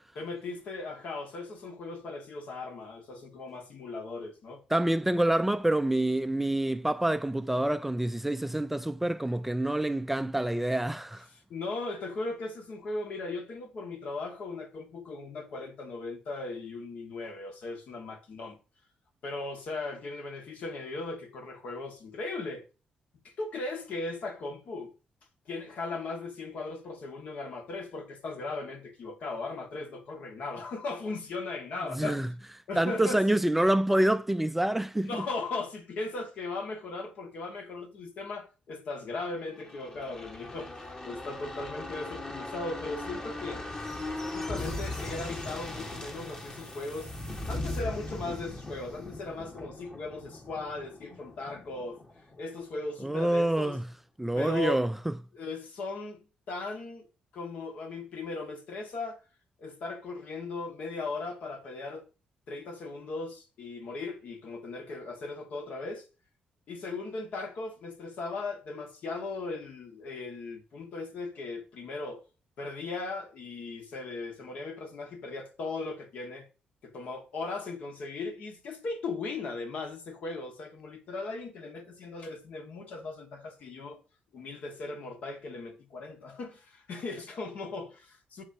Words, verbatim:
Te metiste, ajá, o sea, esos son juegos parecidos a Arma, o sea, son como más simuladores, ¿no? También tengo el arma, pero mi, mi papa de computadora con dieciséis sesenta Super como que no le encanta la idea. No, te juro que ese es un juego, mira, yo tengo por mi trabajo una compu con una cuarenta noventa y un i nueve, o sea, es una maquinón. Pero, o sea, tiene el beneficio añadido de que corre juegos increíble. ¿Tú crees que esta compu tiene, jala más de cien cuadros por segundo en Arma tres? Porque estás gravemente equivocado. Arma tres no corre en nada, no funciona en nada. Tantos años y no lo han podido optimizar. No, si piensas que va a mejorar porque va a mejorar tu sistema, estás gravemente equivocado, amigo. Está totalmente desoptimizado, pero siento que justamente he gravitado mucho menos a esos juegos. Antes era mucho más de esos juegos. Antes era más como si jugamos Squad, Escape from Tarkov, estos juegos super oh. Lo odio. Eh, son tan como, a mí primero me estresa estar corriendo media hora para pelear treinta segundos y morir y como tener que hacer eso todo otra vez. Y segundo, en Tarkov me estresaba demasiado el, el punto este de que primero perdía y se, se moría mi personaje y perdía todo lo que tiene, que tomó horas en conseguir, y es que es pay to win además ese juego, o sea, como literal alguien que le mete cien dólares tiene muchas más ventajas que yo, humilde ser mortal, que le metí cuarenta. Es como,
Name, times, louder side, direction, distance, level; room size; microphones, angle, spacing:
voice 1, 0.2-4.6 11.3-18.6 19.2-22.6 23.2-24.9 25.5-32.2 32.7-33.4 35.0-43.7 44.3-47.1 47.5-52.0 52.4-53.8 54.3-54.8 55.3-56.2 56.5-57.1 57.3-59.2 59.6-62.1 62.5-66.1 66.7-72.2 72.6-76.5 76.8-84.0 84.3-88.4, left 3 dB, 65° left, 2.1 m, -38 dB
voice 2, 4.7-11.3 31.9-32.3 32.8-35.2 53.0-53.8 54.2-55.1, right 1 dB, 5° right, 0.4 m, -27 dB
sound 1, 39.5-53.0 53.3-53.4, left 2 dB, 25° left, 1.9 m, -39 dB
9.6 x 7.4 x 3.0 m
cardioid pair, 135°, 3 cm